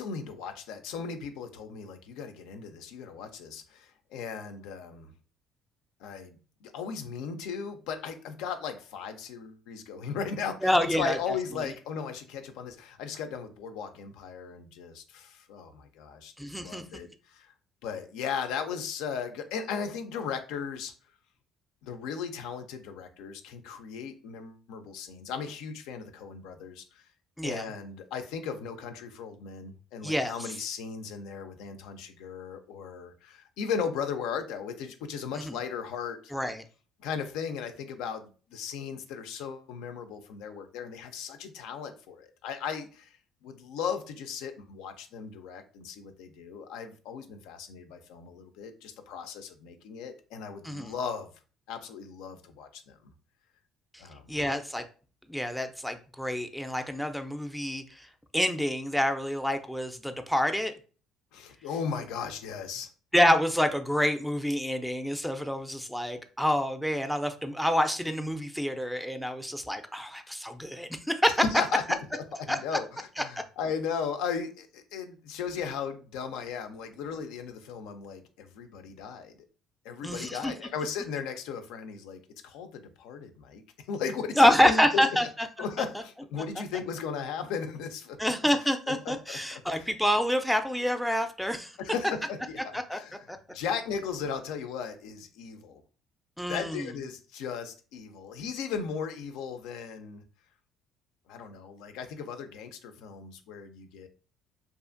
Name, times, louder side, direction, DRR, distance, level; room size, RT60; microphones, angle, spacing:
voice 1, 0.0-5.1 6.0-17.5 17.8-20.9 21.8-26.8 27.4-36.3 37.0-43.1 43.4-51.3 51.7-53.1 54.0-54.6 61.3-62.9 71.5-79.4 79.8-83.6 83.9-85.1 85.6-88.3 88.9-89.9 91.8-95.8 96.5-100.2 101.3-104.1, left 6 dB, 80° left, 7 dB, 0.3 m, -37 dB
voice 2, 10.6-11.2 16.4-16.8 27.4-27.7 30.0-30.3 35.4-35.6 36.3-36.6 50.6-50.9 54.3-54.8 55.3-58.1 58.3-60.7 63.1-71.4 72.5-72.6 73.2-73.3 80.0-80.5 84.4-85.3 88.2-91.7 92.7-93.0 93.3-93.4 96.4-96.9, equal, ahead, 8 dB, 0.4 m, -27 dB
2.5 x 2.4 x 2.4 m, 0.38 s
supercardioid pair, 70°, 0 cm